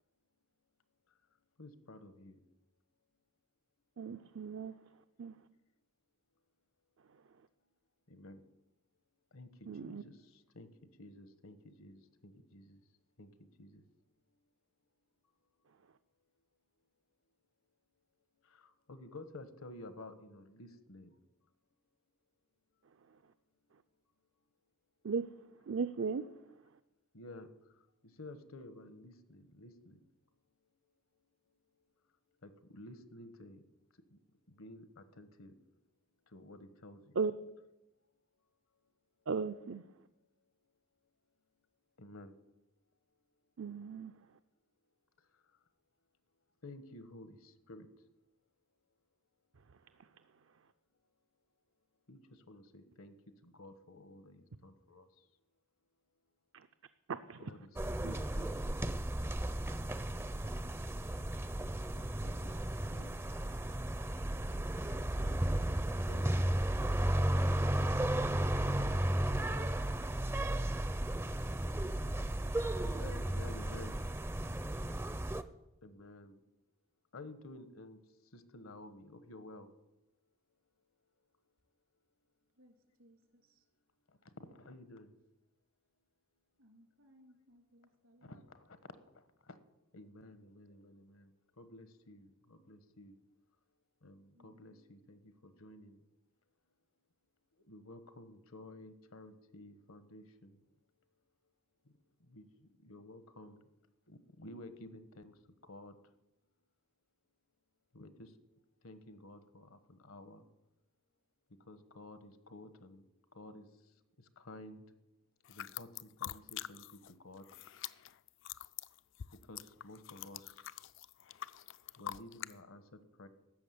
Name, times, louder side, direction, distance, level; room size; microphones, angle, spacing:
voice 1, 1.6-2.4 8.1-8.4 9.3-9.5 9.8-10.1 10.5-10.7 11.0-12.8 13.2-13.3 13.6-13.8 18.5-21.1 27.1-27.5 28.2-30.0 32.4-33.6 34.1-34.2 34.5-35.5 36.3-37.0 42.0-42.3 46.6-47.9 52.1-52.2 52.5-53.1 53.4-55.1 57.3-57.7 58.1-58.5 62.0-62.5 62.9-63.1 64.9-66.5 68.6-69.2 69.5-69.7 72.8-74.0 75.8-76.4 77.1-78.0 78.3-79.7 84.6-85.1 88.2-88.8 89.5-89.6 89.9-91.3 91.6-93.1 94.0-96.0 97.7-100.6 102.3-102.5 102.8-103.6 104.1-105.3 105.7-106.0 107.9-108.3 108.8-110.4 111.7-113.0 113.3-113.6 114.4-114.8 115.5-117.4 119.5-120.5 122.0-123.3, left 1 dB, 75° left, 1.2 m, -52 dB
voice 2, 4.0-4.7 5.2-5.4 9.7-10.0 25.0-25.3 25.7-26.3 37.2-37.3 39.3-39.8 43.6-44.1 56.5-56.7 57.1-57.4 58.0-58.1, right 5 dB, 65° right, 0.5 m, -36 dB
sound 1, 57.8-75.4, right 1 dB, 10° right, 0.4 m, -34 dB
voice 3, 86.6-88.3 94.4-94.7, equal, 85° right, 3.0 m, -64 dB
sound 2, 115.4-117.1 117.4-122.5, left 11 dB, 60° left, 0.4 m, -45 dB
13.5 x 7.1 x 9.6 m
head